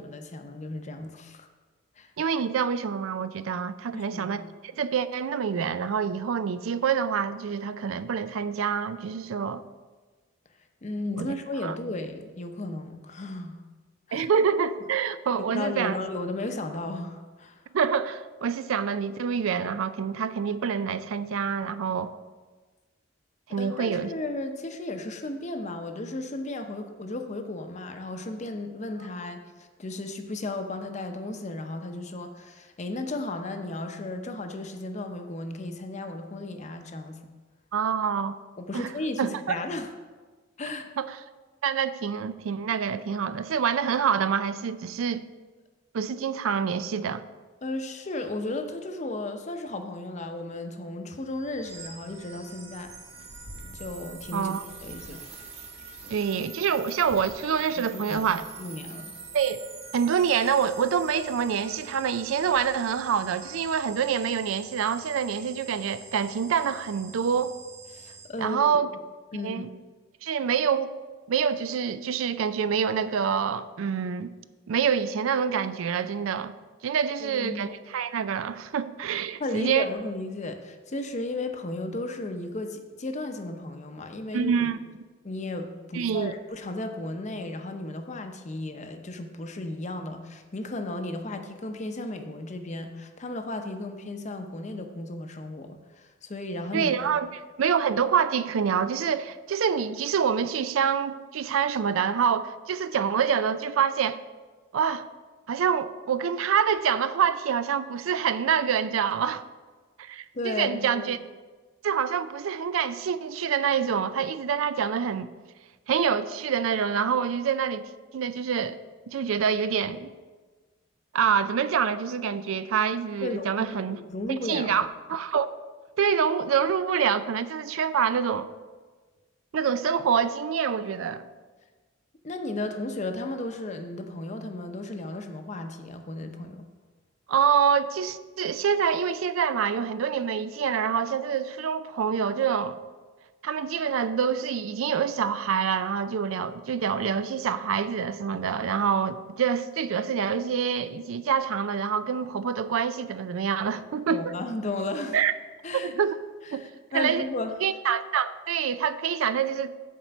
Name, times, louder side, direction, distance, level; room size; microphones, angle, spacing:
voice 1, 0.0-1.5 2.0-2.1 3.9-4.4 10.8-13.6 14.1-14.3 15.5-17.6 23.6-37.2 38.6-39.9 40.6-40.9 47.6-52.9 53.7-55.2 57.8-58.3 58.6-59.1 67.9-68.6 69.3-69.7 77.2-77.6 79.4-84.7 85.2-96.9 110.3-111.1 123.2-123.6 124.1-124.8 132.2-136.7 153.7-153.8 154.1-155.2 155.6-156.0 156.5-157.5, left 2 dB, 35° left, 0.6 m, -34 dB
voice 2, 2.2-4.4 4.8-9.6 11.1-11.3 11.6-11.8 14.1-16.0 17.7-22.1 23.5-24.1 37.7-38.4 38.7-38.9 39.2-39.6 41.0-41.2 41.6-45.2 45.9-47.2 54.3-54.6 56.1-58.4 59.3-59.6 59.9-67.6 68.4-68.9 69.4-69.7 70.2-70.9 71.3-74.3 74.7-76.6 76.8-79.8 84.3-84.8 85.9-86.3 96.7-97.3 97.6-104.2 104.7-105.1 105.5-109.4 110.0-111.2 111.8-115.3 115.9-117.8 118.1-118.8 119.1-120.1 121.1-124.0 124.5-125.5 126.0-128.5 129.5-131.3 137.3-142.8 143.4-154.3 155.1-155.3 155.8-156.2 156.5-156.6 156.9-157.3 157.6-159.7, right 7 dB, 85° right, 0.4 m, -26 dB
sound 1, 51.1-68.3, right 4 dB, 30° right, 1.3 m, -46 dB
sound 2, 51.6-63.8, right 3 dB, 55° right, 1.3 m, -50 dB
7.4 x 4.4 x 6.9 m
head